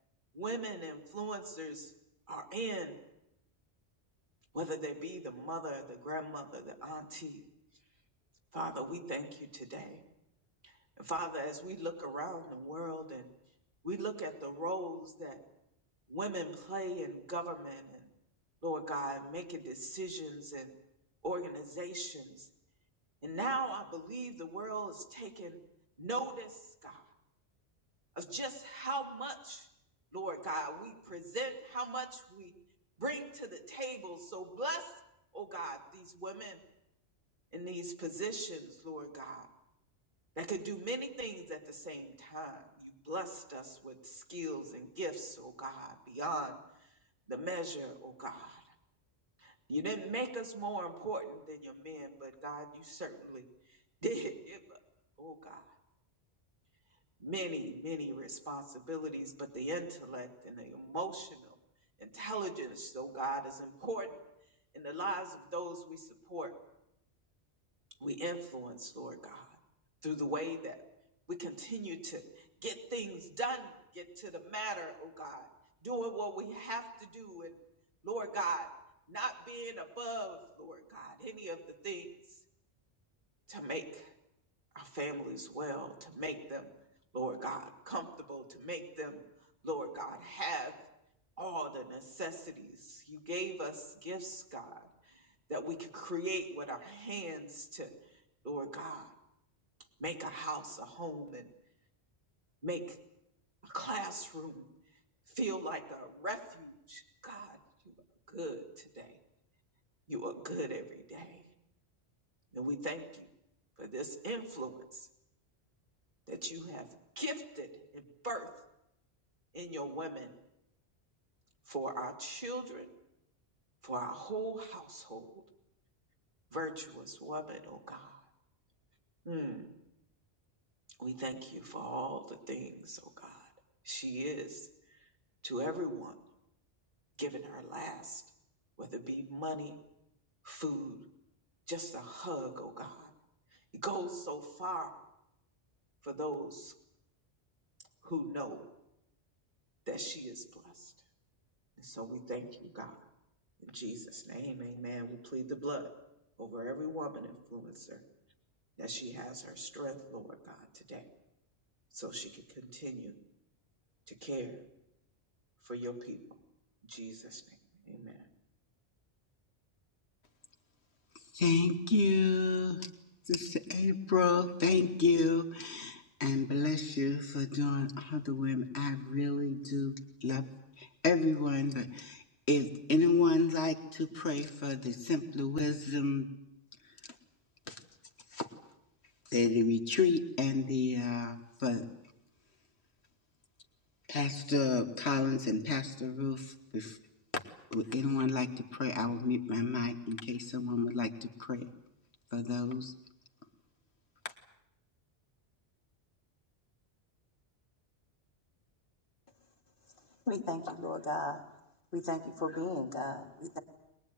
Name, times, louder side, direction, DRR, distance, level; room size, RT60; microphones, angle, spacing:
voice 1, 0.3-1.9 2.3-3.0 4.5-7.4 8.5-10.0 10.6-13.3 13.8-15.4 16.1-18.1 18.6-20.8 21.2-22.5 23.2-25.6 26.0-27.1 28.2-29.7 30.1-32.5 33.0-34.9 35.3-36.6 37.5-39.5 40.4-46.6 47.3-48.6 49.4-53.5 54.0-54.8 55.2-55.8 57.2-61.6 62.0-64.2 64.7-66.6 68.0-69.6 70.0-70.8 71.3-75.5 75.8-77.6 78.0-78.7 79.1-82.1 83.5-84.1 84.7-86.7 87.1-89.2 89.6-90.8 91.4-97.9 98.4-99.1 100.0-101.5 102.6-103.0 103.6-104.6 105.3-107.6 107.8-107.9 108.3-109.2 110.1-111.4 112.5-113.3 113.8-115.1 116.3-118.6 119.5-120.3 121.7-122.9 123.8-125.3 126.5-128.3 129.2-129.7 131.0-133.5 133.8-134.7 135.4-136.1 137.2-138.2 138.8-139.8 140.4-141.0 141.7-143.1 143.7-145.0 146.0-146.7 148.0-148.7 149.9-150.9 151.8-153.0 153.6-156.0 156.4-158.0 158.8-161.1 161.9-163.1 164.1-164.6 165.6-166.2 166.9-167.6 167.8-168.2, right 1 dB, 50° right, 2 dB, 2.9 m, -40 dB
voice 2, 171.3-172.9 173.3-180.0 180.2-180.5 180.8-186.3 187.7-187.8 188.3-188.5 189.3-191.9 194.1-197.0 197.3-197.4 197.7-201.1 201.4-201.7 202.3-202.9, left 4 dB, 75° left, 6 dB, 1.9 m, -30 dB
voice 3, 210.3-211.4 211.9-213.6, left 2 dB, 55° left, 4 dB, 2.4 m, -36 dB
23.0 x 21.0 x 9.3 m, 0.81 s
omnidirectional pair, 1.1 m